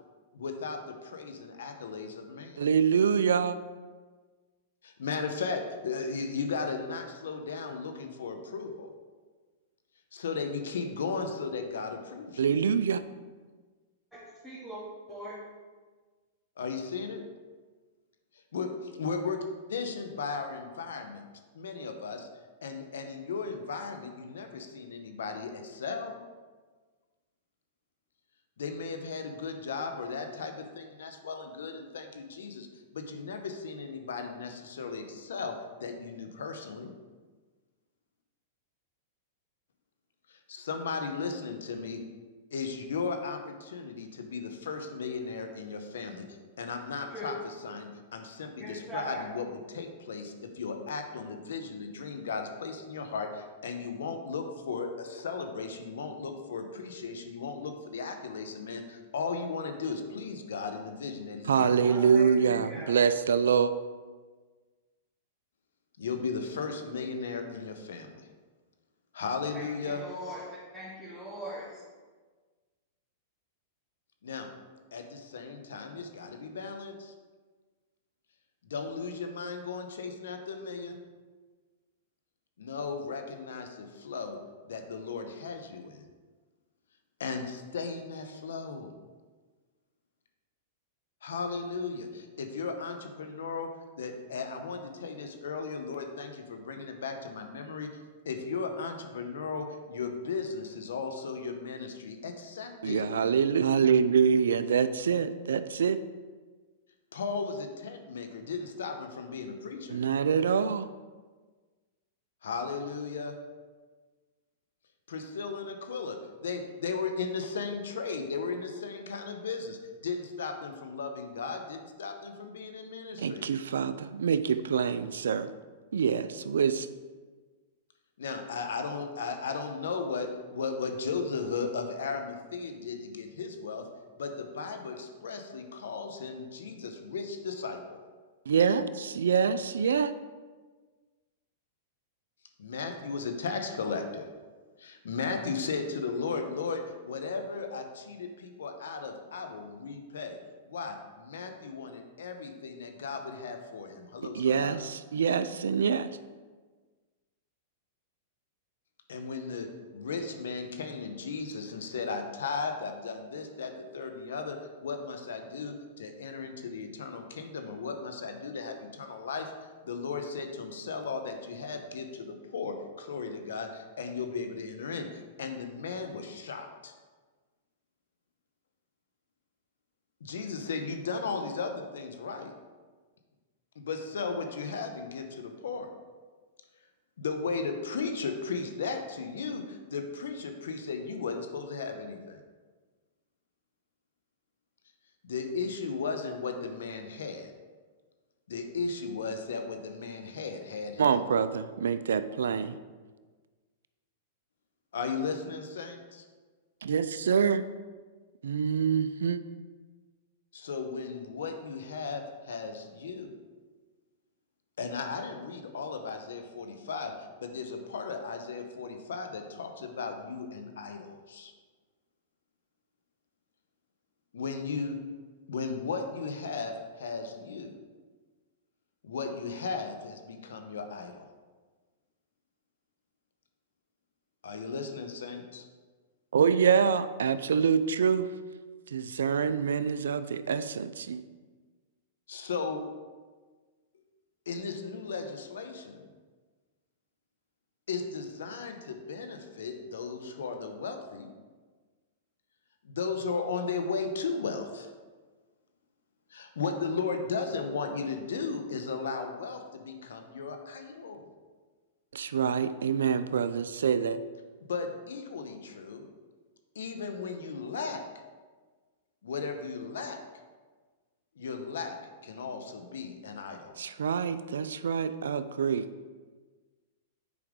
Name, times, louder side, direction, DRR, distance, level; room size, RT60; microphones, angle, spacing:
voice 1, 0.3-2.6 4.8-8.9 10.1-12.5 16.6-17.2 18.5-19.4 19.7-21.2 21.5-22.3 22.6-26.2 28.6-32.7 32.9-35.5 35.8-36.9 40.3-42.0 42.5-46.2 46.6-47.4 47.6-61.7 66.0-68.3 69.1-70.0 74.2-74.5 74.9-77.1 78.6-81.0 82.6-84.4 84.6-86.0 87.2-88.9 91.2-93.7 94.0-97.9 98.2-103.1 107.1-110.0 112.4-113.3 115.1-123.4 128.2-133.8 134.2-138.0 142.6-144.3 144.8-150.4 150.7-154.7 159.1-176.9 180.2-182.5 183.8-185.9 187.2-192.4 195.2-197.5 198.5-201.1 204.9-206.2 210.5-213.3 214.8-217.1 217.4-221.5 224.3-225.0 225.5-227.7 229.0-231.3 234.4-235.6 242.3-242.8 244.5-246.1 247.9-251.3 252.8-254.9 256.3-261.2 264.7-266.1 266.7-268.1 269.2-270.2 271.4-272.0 272.2-273.7, left 5 dB, 85° left, 6 dB, 0.9 m, -36 dB
voice 2, 2.6-3.6 12.4-13.0 61.5-63.7 102.8-106.0 109.9-110.9 123.2-125.5 125.9-126.9 138.5-140.1 154.2-156.2 201.0-202.8 206.8-207.6 208.4-209.4 236.3-238.3 238.9-241.2 262.1-264.2 273.8-275.9, right 7 dB, 90° right, 14 dB, 0.4 m, -26 dB
voice 3, 14.1-14.8 15.1-15.5 47.1-47.4 48.6-49.3 61.8-63.0 69.5-71.7, equal, 5° right, -11 dB, 2.3 m, -41 dB
9.5 x 5.0 x 3.7 m, 1.4 s
hypercardioid pair, 130°, 0 cm